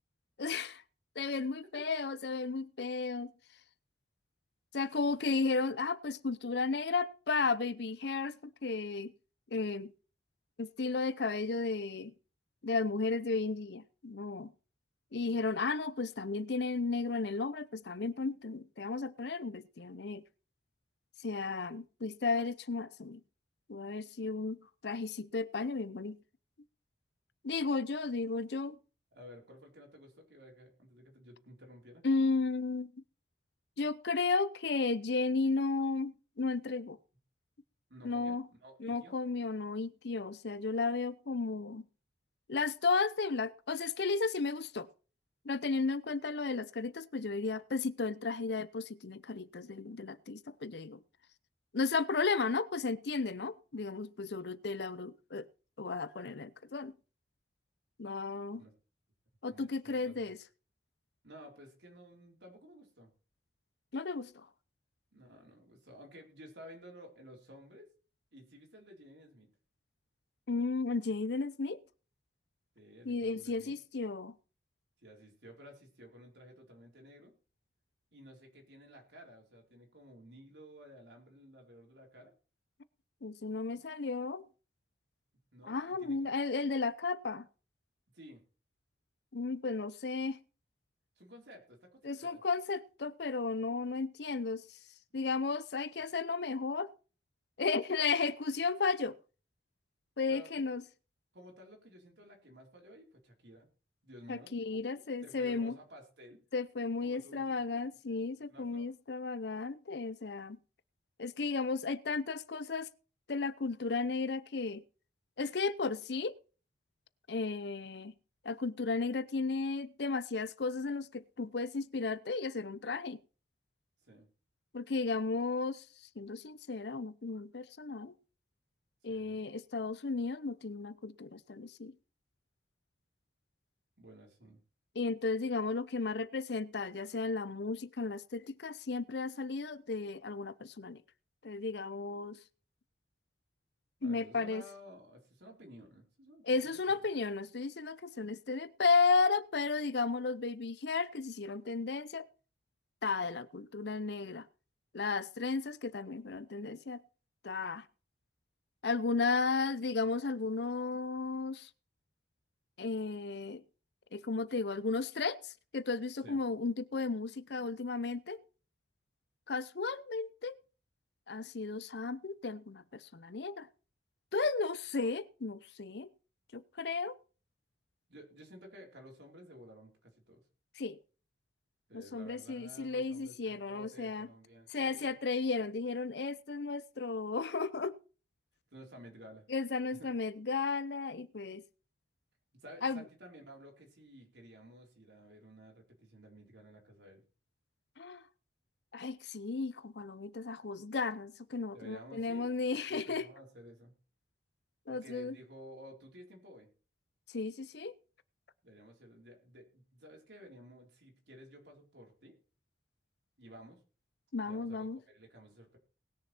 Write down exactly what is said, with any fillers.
Se ven muy feos, se ven muy feos. O sea, como que dijeron, ah, pues cultura negra, pa, baby hairs, porque eh, estilo de cabello de, de las mujeres de hoy en día. No. Y dijeron, ah, no, pues también tienen negro en el hombre, pues también pon- te, te vamos a poner un vestido negro. O sea, pudiste haber hecho más, amigo. Pudo haber sido un trajecito de paño bien bonito. Digo yo, digo yo. A ver, ¿cuál fue el que no te gustó que iba a- que- antes de que te, yo te interrumpiera? Mm, yo creo que Jenny no, no entregó. ¿No comió? No, ¿No no hitió? comió, no tío. O sea, yo la veo como las todas de Black. O sea, es que Lisa sí me gustó. Pero teniendo en cuenta lo de las caritas, pues yo diría, pues si todo el traje ya de por sí tiene caritas del, del artista, pues yo digo, no es tan problema, ¿no? Pues se entiende, ¿no? Digamos, pues sobre tela, bro, eh, lo vas a poner en el calzón. No. No, ¿O tú qué tienes crees de razón. eso? No, pues que no, tampoco me gustó. ¿No te gustó? No, no me gustó. Aunque yo estaba viendo lo- en los hombres y sí viste el de Jaden Smith. Mm, Jaden Smith. Sí, el Y hijo de él Will sí Smith. asistió. Sí asistió, pero asistió con un traje totalmente negro y no sé qué tiene en la cara. O sea, tiene como un hilo de alambre alrededor de la cara, Eso no me salió. ¿no? Ah, Y tiene, mira, el, el de la capa. sí, Mm, pues no sé. es un concepto, está Es un conceptual. concepto, pero no, no entiendo. Es- digamos, hay que hacerlo mejor. La ejecución falló. O Puede sea, que como, nos. como tal, lo que yo siento la que más falló ahí fue Shakira. Dios mío, Shakira se, se se fue de ve muy, rosa pastel, se fue muy como tú dijiste. extravagante, sí, se fue No muy fue. extravagante. O sea, es que digamos, hay tantas cosas de la cultura negra que. Es que de por sí. eh, la cultura negra tiene demasiadas cosas en las que tú puedes inspirarte y hacer un traje. Sí. Porque, digamos, siendo sincera, una opinión personal, Sí, eh, Estados Unidos no tiene una cultura establecida. bueno, sí. Y entonces, digamos, lo que más representa, ya sea en la música, en la estética, siempre ha salido de alguna persona negra. Entonces, digamos, A ver, me eso es parece. una, eso es una opinión. Eso es una Eso opinión es una tuya. opinión, no estoy diciendo que sea un estéreo, pero, pero digamos los baby hair que se hicieron tendencia, ta de la cultura negra. Las trenzas que también fueron tendencia, ta. Algunas, digamos, algunos, eh, eh, ¿cómo te digo? Algunos trends que tú has visto Sí, como un tipo de música últimamente, casualmente han sido sample de alguna persona negra. No sé, no sé, yo creo, yo, yo siento que acá los hombres se volaron casi todos. sí. Eh, Los la hombres sí, sí verdad, le los hombres casi hicieron, o todos se sea, fueron bien, se, se sí. atrevieron, dijeron, este es nuestro, Esto no Met Gala. esta es nuestra Met Gala, y pues, ¿Sabe? ah, Santi también me habló que si queríamos ir a ver una repetición del Met Gala en la casa de él. ay, sí, con palomitas a juzgar, eso que nosotros no Deberíamos tenemos ir, ni, deberíamos hacer eso. Porque nosotros, dijo, oh, ¿tú tienes tiempo hoy? sí, sí, sí, Deberíamos ir, de- de- ¿sabes qué? Deberíamos, si quieres yo paso por ti y vamos, y vamos, vamos algo a vamos, comer y le caemos sorpresa.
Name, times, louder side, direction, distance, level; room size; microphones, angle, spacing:
voice 1, 0.4-0.8 1.2-3.3 4.7-9.1 9.5-9.9 10.6-12.1 12.6-14.5 15.1-20.2 21.2-23.2 23.7-24.6 24.8-26.2 27.4-28.8 32.0-33.0 33.8-37.0 38.0-38.5 38.8-41.9 42.5-44.9 45.4-51.0 51.7-55.5 55.8-56.9 58.0-58.6 59.4-60.4 63.9-64.5 70.5-71.8 73.0-74.4 83.2-84.4 85.6-87.5 89.3-90.4 92.0-94.6 95.1-96.9 97.6-99.2 100.2-100.8 104.3-105.8 106.5-110.6 111.2-112.9 113.3-114.8 115.4-116.3 117.3-118.1 118.4-123.2 124.7-125.8 126.2-128.1 129.0-132.0 134.9-141.0 141.4-142.4 144.0-144.6 146.4-152.3 153.0-154.5 154.9-157.0 157.4-157.8 158.8-161.7 162.8-163.6 164.1-168.4 169.5-170.6 171.3-173.7 174.3-176.1 176.5-177.1 180.8-181.0 181.9-184.3 184.7-187.9 189.5-191.6 192.8-193.0 198.0-198.2 198.9-203.3 204.9-205.4 207.3-207.9 214.3-215.0, left 4 dB, 65° left, 0.6 m, -34 dB
voice 2, 1.4-1.8 29.1-32.0 37.9-38.4 38.6-39.1 58.6-58.7 59.5-60.3 61.2-63.1 65.1-67.9 68.3-69.5 72.8-73.7 75.0-77.3 78.1-82.3 85.5-86.2 88.1-88.4 91.2-92.4 100.3-100.8 101.3-103.7 104.0-106.4 107.0-107.8 108.5-108.8 124.0-124.3 129.0-129.4 134.0-134.6 144.0-147.0 166.2-166.4 178.1-180.4 181.9-185.1 188.7-189.5 190.0-190.1 192.6-197.2 201.7-202.6 202.9-203.9 204.9-206.7 208.6-212.4 213.4-213.8 214.4-215.8, equal, 70° right, 3.9 m, -54 dB
19.5 x 6.8 x 4.4 m
head